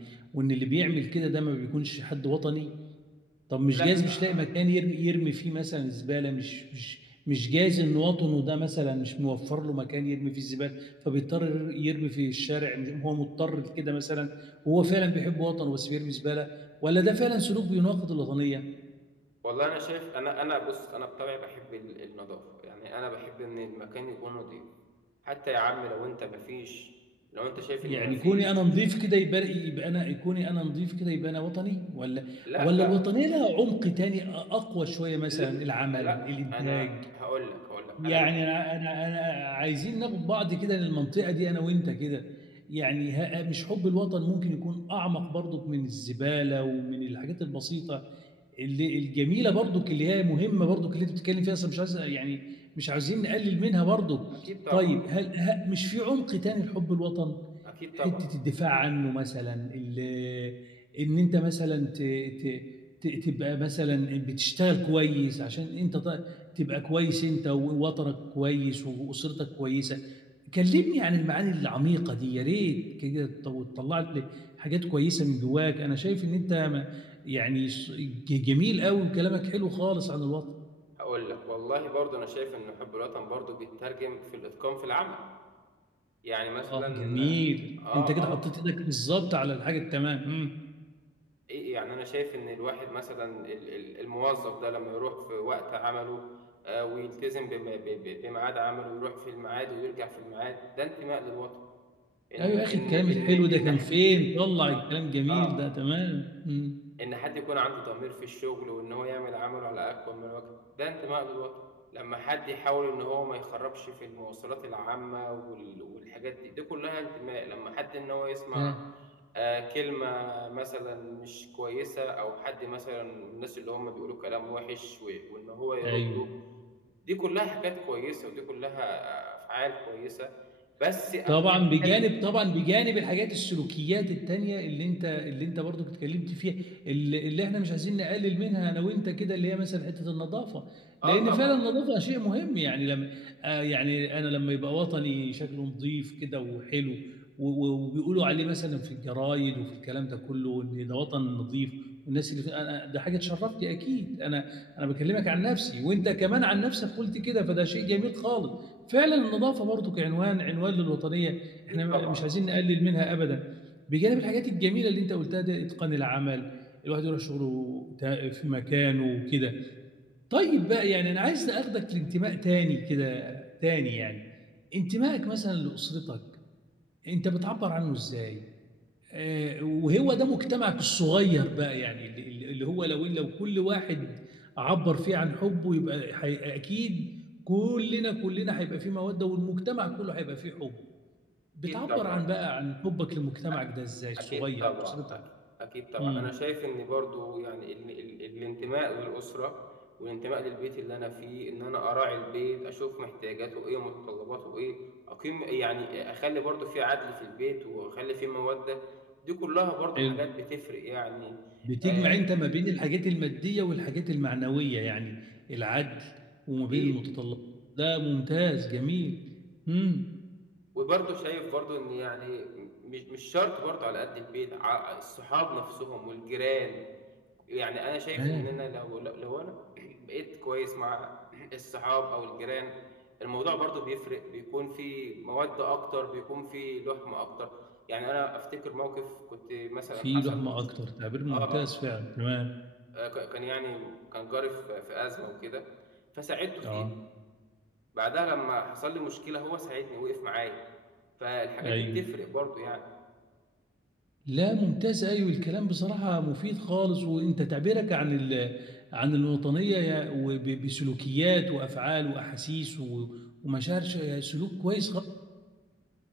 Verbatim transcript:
وإن اللي بيعمل كده ده ما بيكونش حد وطني؟ طب مش جايز مش لاقي مكان يرمي يرمي فيه مثلًا الزبالة، مش مش مش جايز إن وطنه ده مثلًا مش موفّر له مكان يرمي فيه الزبالة، فبيضطر ير يرمي في الشارع، م هو مضطر لكده مثلًا، وهو فعلًا بيحب وطنه بس بيرمي زبالة، والّا ده فعلًا سلوك بيناقض الوطنية؟ والله أنا شايف أنا أنا بُص، أنا بطبعي باحب ال النضافة، يعني أنا باحب إن المكان يكون نضيف، حتى يا عم لو أنت ما فيش لو أنت شايف إن ما يعني كوني أنا فيش نضيف كده يبقى يبقى أنا كوني أنا نضيف كده يبقى أنا وطني، والّا لأ، والّا لأ، الوطنية لها عمق تاني أ أقوى شوية مثلًا ل العمل، لأ، أنا الإنتاج؟ هاقول لك، هاقول لك، أنا يعني أنا أنا أنا عايزين ناخد بعض كده للمنطقة دي أنا وأنت كده، يعني ه مش حُب الوطن ممكن يكون أعمق برضُك من الزبالة ومن الحاجات البسيطة اللي الجميلة برضُك اللي هي مهمة برضُك اللي أنت بتتكلّم فيها، أصل مش عايز يعني مش عاوزين نقلِّل منها برضه. أكيد طيب طبعًا، هل ه مش في عُمق تاني لحُب الوطن؟ أكيد حتّة طبعًا، الدفاع عنّه مثلًا، ال إن أنت مثلًا ت ت ت تبقى مثلًا بتشتغل كويس عشان أنت ط تبقى كويس أنت ووطنك كويس وأسرتك كويسة. كلّمني عن المعاني العميقة دي يا ريت كده ت وتطلّع لي حاجات كويسة من جوّاك، أنا شايف إن أنت م يعني ش ج جميل أوي وكلامك حلو خالص عن الوطن. هاقول لك، والله برضه أنا شايف إن حُب الوطن برضه بيتّرجم في الإتقان في العمل، يعني آه، مثلًا جميل. أنت كده آه، آه. حطّيت إيدك بالضبط على الحاجة التمام. إمم. إ يعني أنا شايف إن الواحد مثلًا ال ال الموظف ده لمّا يروح في وقت عمله آآ ويلتزم بم ب ب بميعاد عمله ويروح في الميعاد ويرجع في الميعاد، ده انتماء للوطن. أيوه إن يا أخي إن الكلام إن الحلو ده إن كان ح فين؟ طلّع آه، الكلام جميل ده، آه، تمام. إمم. إن حد يكون عنده ضمير في الشغل وإن هو يعمل عمله على أكمل وجه، ده انتماء للوطن. لمّا حد يحاول إن هو ما يخرّبش في المواصلات العامة وال والحاجات دي، دي كلّها انتماء. لمّا حد إن هو يسمع فاهم. آآ كلمة مثلًا مش كويسة أو حد مثلًا من الناس اللي هم بيقولوا كلام وِحِش و وإن هو يرُدّه، أيوه. دي كلّها حاجات كويسة ودي كلّها أفعال كويسة، بس طبعًا أفعال بجانب حلوة. طبعًا بجانب الحاجات السلوكيات التانية اللي أنت اللي أنت برضُك اتكلّمت فيها، ال اللي إحنا مش عايزين نقلِّل منها أنا وأنت كده، اللي هي مثلًا حتّة النضافة، آه لإن فعلًا طبعًا، النضافة شيء مهم، يعني لمّا آآ يعني أنا لمّا يبقى وطني شكله نضيف كده وحلو و و وبيقولوا عليه مثلًا في الجرايد وفي الكلام ده كُلّه إن ده وطن نضيف والناس اللي فيه أنا ده حاجة تشرّفني أكيد، أنا أنا باكلّمك عن نَفْسي وأنت كمان عن نَفْسك قُلت كده، فده شيء جميل خالص. فعلًا النضافة برضُك عنوان عنوان للوطنية. أكيد إحنا م مش طبعًا، عايزين نقلل منها أبدًا، بجانب الحاجات الجميلة اللي أنت قُلتها دي، إتقان العمل، الواحد يروح شغله ت في مكانه وكده. طيب بقى يعني أنا عايز آخدك لانتماء تاني كده تاني يعني، انتمائك مثلًا لأسرتك، أنت بتعبّر عنه إزاي؟ آآ وهو ده مجتمعك الصغير بقى يعني ال ال اللي هو لو لو كل واحد عبّر فيه عن حُبّه يبقى حي أكيد كُلّنا، كُلّنا هيبقى في مَوَدّة والمجتمع كُلّه هيبقى فيه حُب. أكيد بتعبّر عن طبعًا. بقى عن حُبّك لمجتمعك ده إزاي أكيد الصغيّر، طبعًا، أسرتك؟ أك أكيد طبعًا. أنا إمم. شايف إن برضه يعني ال ال الانتماء للأسرة والانتماء للبيت اللي أنا فيه، إن أنا أراعي البيت، أشوف محتياجاته إيه ومتطلباته إيه، أقيم يعني أخلّي برضه في عدل في البيت وأخلّي في مودة، دي كلّها برضه حلو. حاجات بتفرق يعني. بتجمع آآ أنت ما بين الحاجات المادية والحاجات المعنوية، يعني العدل وما بين أكيد. المتطلبات، ده ممتاز، جميل. إمم. وبرضه شايف برضه إن يعني م مش مش شرط برضه على قد البيت، ع الصحاب نفسهم والجيران. يعني أنا شايف إن تمام. أنا لو ل لو أنا بقيت كويس مع الصحاب أو الجيران، الموضوع برضه بيفرق، بيكون في مَوَدّة أكتر، بيكون في لُحْم أكتر. يعني أنا أفتكر موقف كنت مثلًا في حصل لُحمة أكتر، تعبير ممتاز آه، فعلًا، تمام. آآ ك كان يعني كان جاري في في أزمة وكده، فساعدته آه. فيها. بعدها لمّا حصل لي مشكلة هو ساعدني، وقف معايا، فالحاجات دي أيوه. بتفرق برضه يعني. لا ممتاز أيوه، الكلام بصراحة مفيد خالص، وأنت تعبيرك عن ال عن الوطنية ي وب بسلوكيات وأفعال وأحاسيس و ومشاعر ش سلوك كويس خ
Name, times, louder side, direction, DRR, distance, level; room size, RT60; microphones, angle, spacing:
voice 1, 0.0-2.7 3.5-7.0 7.3-14.3 14.6-16.5 16.8-18.6 27.8-37.0 38.0-42.2 42.7-48.0 48.6-52.4 52.8-54.4 54.7-57.4 57.9-60.6 60.9-62.6 63.0-66.2 66.6-70.0 70.5-80.4 86.7-87.7 87.9-90.5 102.4-106.7 118.5-118.7 125.8-126.2 131.3-140.6 141.0-147.0 147.4-151.7 152.1-158.5 158.9-161.4 161.7-163.4 163.9-166.4 166.8-169.5 170.3-174.2 174.7-176.2 177.0-178.4 179.1-187.1 187.5-190.8 191.6-194.7 196.0-196.2 210.0-210.2 211.6-215.2 215.5-216.1 216.5-217.3 217.8-219.2 219.7-220.0 228.2-228.4 240.0-242.5 246.6-246.9 251.6-252.0 254.3-263.1 263.4-265.0, right 1 dB, 25° right, 7 dB, 1.0 m, -28 dB
voice 2, 3.7-4.4 19.4-24.6 25.2-26.9 27.3-28.5 32.5-33.0 35.3-35.5 35.9-36.2 36.5-38.3 54.5-54.9 57.6-58.2 81.0-85.2 86.2-87.4 87.8-88.4 91.5-96.2 96.6-101.6 102.3-103.8 104.1-104.2 104.6-104.8 105.3-105.5 107.0-110.5 110.8-111.5 111.9-118.8 119.3-126.3 127.0-130.3 130.8-131.3 131.8-132.0 141.0-141.6 161.7-162.2 191.7-192.2 194.2-195.2 195.6-199.6 200.0-204.8 205.1-208.8 209.2-211.3 211.8-212.2 216.7-217.0 220.7-226.8 227.5-232.7 233.2-237.5 237.9-240.6 241.3-241.7 242.9-245.7 246.1-246.9 247.9-250.6 251.2-252.9, right 2 dB, 50° right, 7 dB, 2.0 m, -34 dB
26.5 x 21.0 x 6.4 m, 1.5 s
head